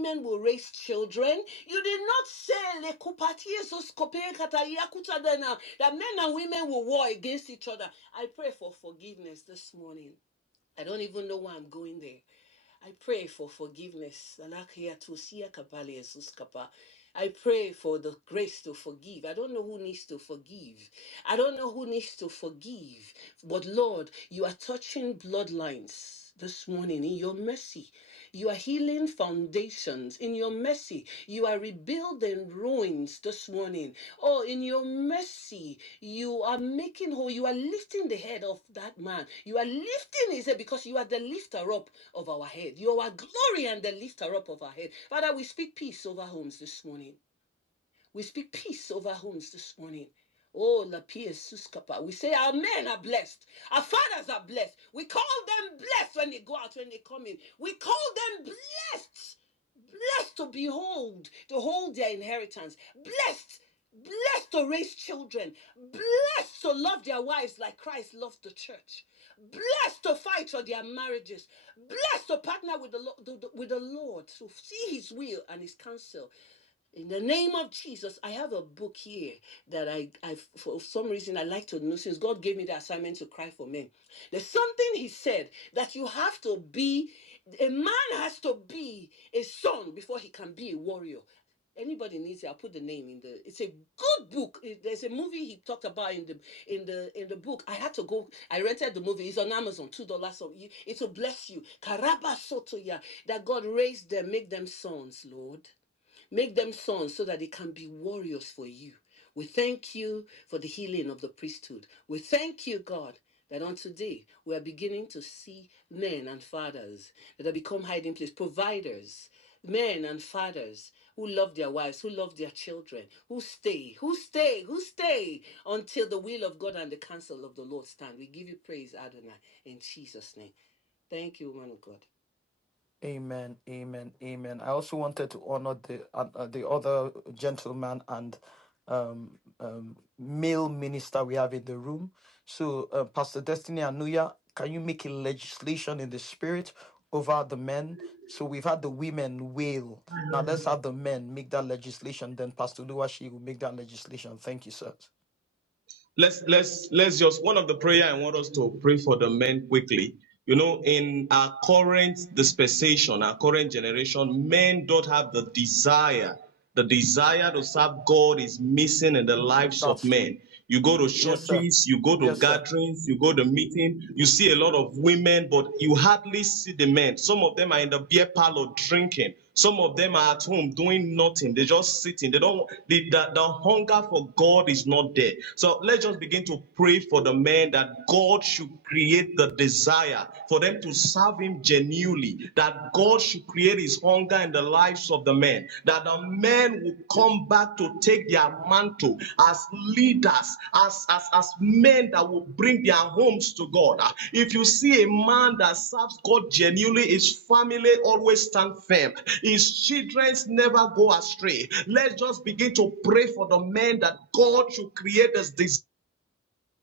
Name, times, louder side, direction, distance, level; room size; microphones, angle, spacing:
voice 1, 0.0-10.1 10.8-12.2 12.8-47.1 48.1-50.1 50.5-59.3 59.9-63.6 63.9-69.0 69.4-76.3 76.9-91.2 91.8-105.6 106.3-108.9 109.4-113.1 113.5-115.6 115.9-119.3 119.6-120.9 121.2-129.4 129.7-130.5 131.1-132.0, left 3 dB, 35° left, 0.7 m, -33 dB
voice 2, 133.0-142.1 142.5-148.0 148.3-154.9 169.8-170.3 171.2-171.6 172.2-172.6, equal, ahead, 0.5 m, -33 dB
voice 3, 150.1-150.6 156.2-160.2 160.5-166.5 166.8-170.4 170.7-215.8, right 6 dB, 55° right, 0.4 m, -22 dB
3.0 x 2.1 x 2.3 m
head